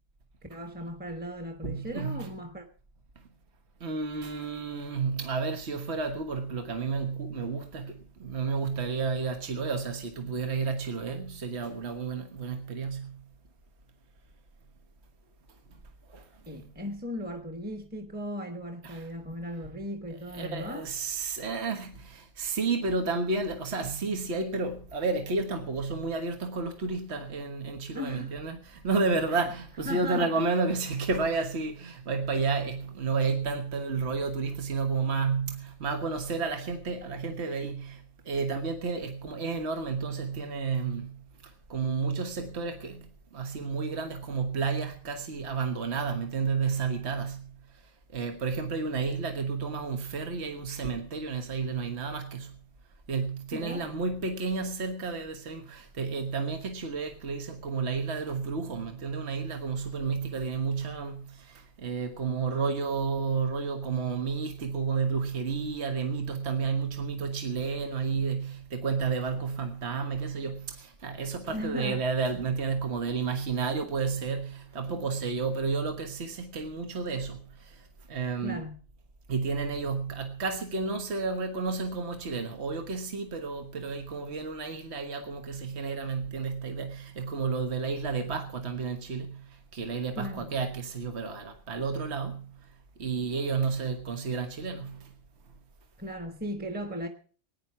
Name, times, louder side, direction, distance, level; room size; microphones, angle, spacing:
voice 1, 0.5-2.7 16.5-20.9 27.9-28.3 29.1-29.5 29.8-30.3 53.5-53.9 71.5-72.0 78.4-78.8 90.2-90.5 96.0-97.1, left 1 dB, 10° right, 1.3 m, -37 dB
voice 2, 1.6-2.3 3.8-13.3 16.1-16.3 18.8-19.1 20.1-43.1 43.3-52.6 53.1-78.6 79.3-92.6 93.0-95.1, right 4 dB, 60° right, 1.6 m, -31 dB
19.0 x 10.0 x 5.8 m
omnidirectional pair, 1.2 m